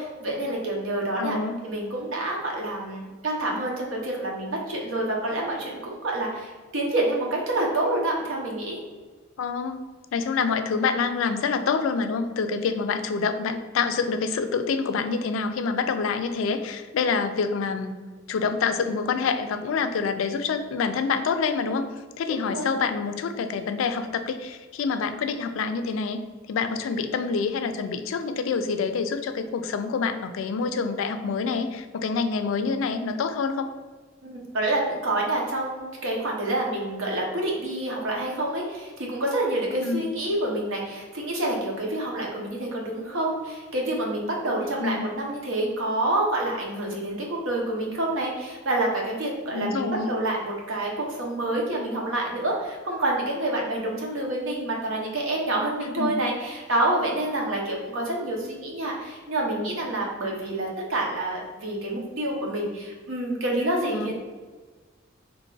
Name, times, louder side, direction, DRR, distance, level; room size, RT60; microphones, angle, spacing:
voice 1, 0.0-1.4 1.6-8.8 22.3-22.7 34.2-64.1, right 1 dB, 90° right, -1 dB, 0.8 m, -28 dB
voice 2, 1.2-1.6 9.4-9.8 10.1-17.9 18.3-21.9 22.2-26.2 26.5-33.7 39.8-40.0 44.6-45.1 49.5-50.1 55.8-56.2 63.9-64.1, left 5 dB, 80° left, 9 dB, 0.3 m, -27 dB
3.1 x 2.3 x 3.8 m, 1.4 s
head